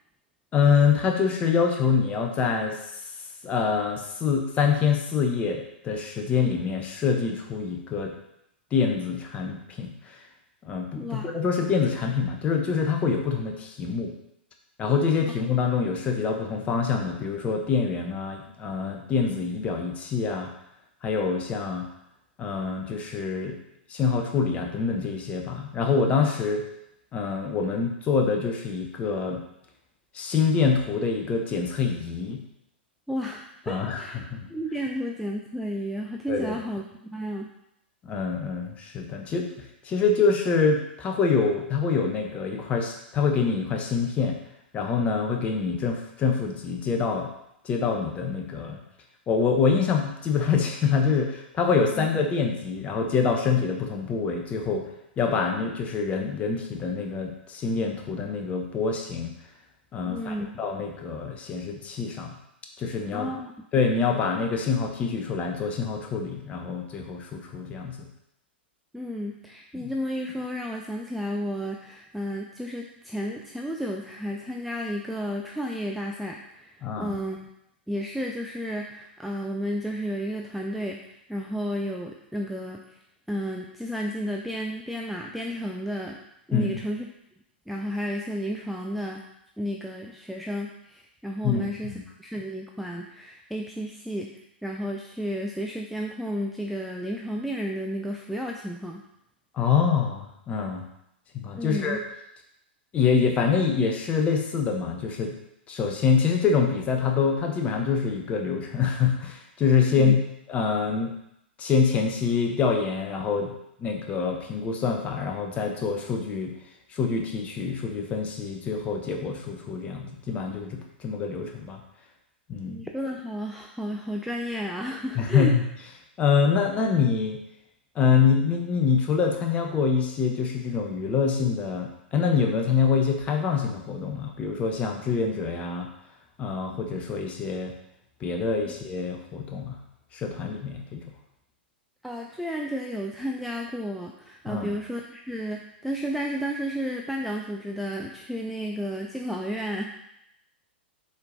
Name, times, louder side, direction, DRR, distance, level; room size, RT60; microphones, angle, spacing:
voice 1, 0.5-2.8 3.4-8.1 8.7-10.1 10.6-14.1 14.8-20.5 21.0-21.9 22.4-23.5 23.9-26.6 27.1-29.4 30.1-32.4 33.7-34.4 36.3-36.6 38.0-39.5 39.8-44.4 44.7-47.3 47.6-48.8 49.3-54.9 55.2-59.3 59.9-62.3 62.8-63.3 63.7-68.1 69.7-69.9 76.8-77.1 86.5-86.8 91.4-92.0 99.6-100.8 101.3-102.0 102.9-105.4 105.7-110.2 110.5-111.1 111.6-113.5 113.8-116.5 116.9-121.8 122.5-122.8 125.1-125.6 126.2-127.4 127.9-135.9 136.4-137.7 138.2-139.8 140.1-141.0 144.4-144.7, left 5 dB, 20° left, 2 dB, 1.2 m, -25 dB
voice 2, 10.9-11.3 33.1-34.2 34.5-37.5 52.0-52.1 60.1-60.5 63.1-63.5 68.9-76.7 77.0-77.5 77.9-83.0 83.3-86.2 86.5-87.0 87.7-89.3 89.6-99.0 101.6-102.0 109.9-110.2 122.6-125.6 138.7-138.8 142.0-149.8, equal, ahead, 0 dB, 0.5 m, -32 dB
7.1 x 4.9 x 4.0 m, 0.80 s
figure-of-eight pair, 105°, 6 cm